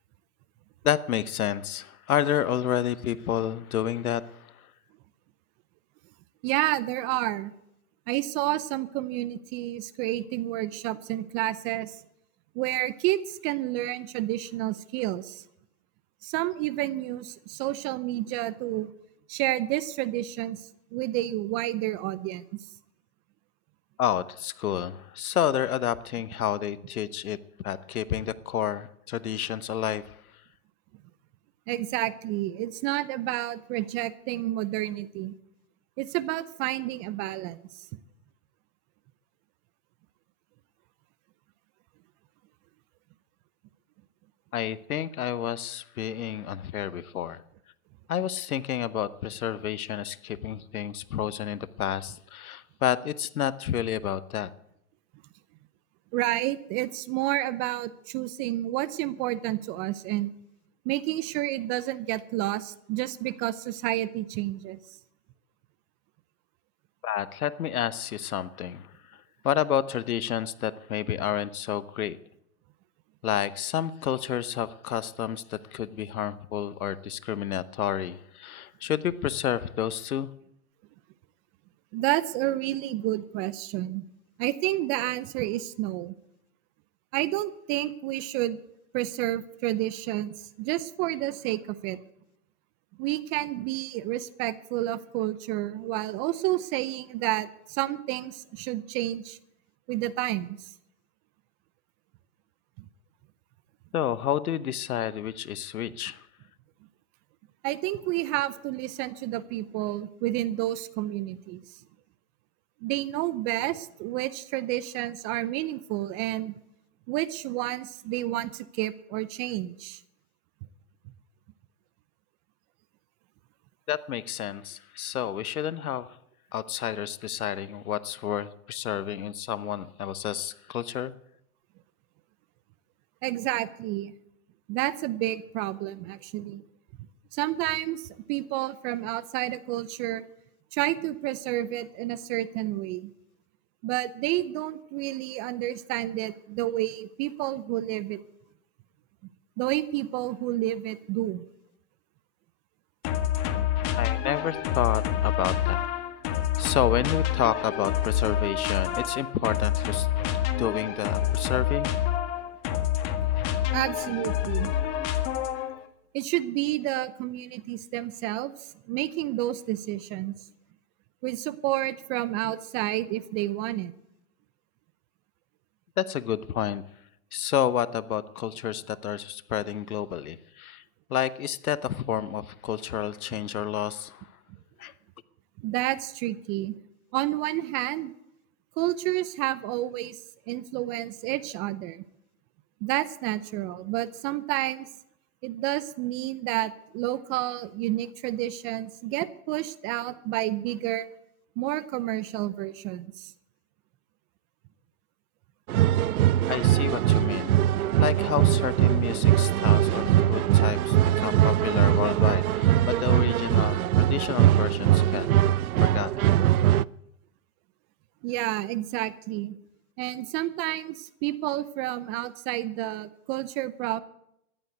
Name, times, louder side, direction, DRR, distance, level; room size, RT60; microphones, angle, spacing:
voice 1, 0.8-4.6 24.0-27.4 27.6-30.2 44.5-47.4 48.1-54.5 67.0-68.9 69.4-72.2 73.2-80.3 103.9-106.2 123.9-126.2 126.5-131.1 154.0-155.9 156.6-160.1 160.6-161.9 176.0-176.8 177.3-180.8 181.1-184.3 184.8-184.9 206.5-207.6 208.0-215.3 215.8-216.3, left 10 dB, 80° left, 17 dB, 1.0 m, -30 dB
voice 2, 6.4-7.5 8.1-12.0 12.5-15.4 16.2-18.9 19.3-20.6 20.9-22.6 31.7-35.3 36.0-37.6 56.1-60.3 60.9-64.8 81.9-84.0 84.4-86.1 87.1-88.6 88.9-92.0 93.0-99.4 99.9-100.6 107.6-111.6 112.8-116.5 117.1-120.0 133.2-134.1 134.7-136.6 137.3-140.2 140.7-143.1 143.8-148.2 149.6-151.4 163.7-164.7 166.1-170.3 171.2-173.9 185.6-186.7 187.1-188.1 188.8-190.2 190.5-192.0 192.8-194.9 195.4-201.1 201.6-203.3 218.2-219.6 220.0-224.0, right 16 dB, 25° right, 17 dB, 0.6 m, -30 dB
sound 1, 153.0-165.8, left 11 dB, 40° left, 1.8 m, -27 dB
sound 2, 205.7-216.8, right 13 dB, 80° right, 0.6 m, -21 dB
14.0 x 11.0 x 8.1 m, 0.77 s
hypercardioid pair, 130°, 43 cm